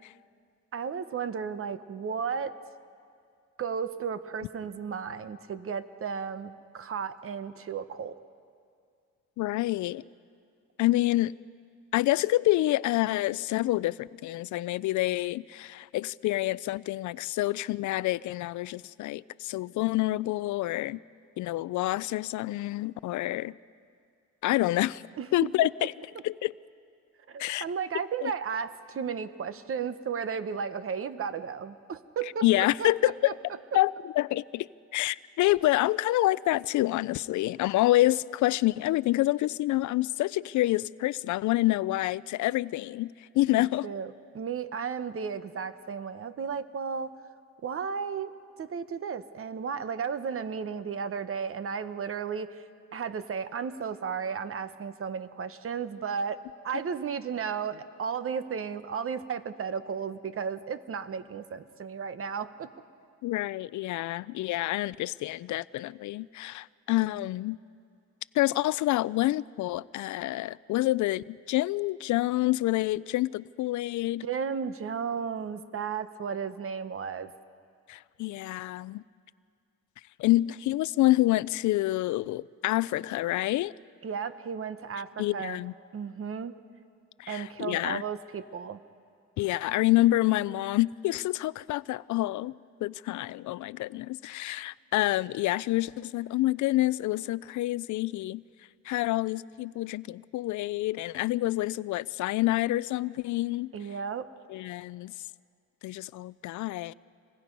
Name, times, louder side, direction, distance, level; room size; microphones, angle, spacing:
voice 1, 0.7-2.6 3.6-8.2 25.2-25.7 27.3-32.5 32.8-33.3 43.5-47.1 47.6-48.3 48.6-52.6 52.9-62.7 74.2-77.3 84.0-85.6 85.9-86.5 87.3-88.8 103.7-104.3, right 6 dB, 45° right, 1.0 m, -34 dB
voice 2, 9.4-10.0 10.8-11.3 11.9-21.0 21.4-23.5 24.4-25.0 25.3-25.9 26.2-26.5 27.4-27.6 28.2-28.3 32.4-33.3 33.7-43.9 63.2-67.6 68.3-74.2 77.9-79.0 80.2-83.7 85.2-85.7 87.2-88.0 89.4-92.5 92.8-98.4 98.9-103.7 104.5-105.1 105.8-106.9, left 17 dB, 75° left, 0.5 m, -27 dB
26.5 x 21.0 x 5.3 m
cardioid pair, 90°, 30 cm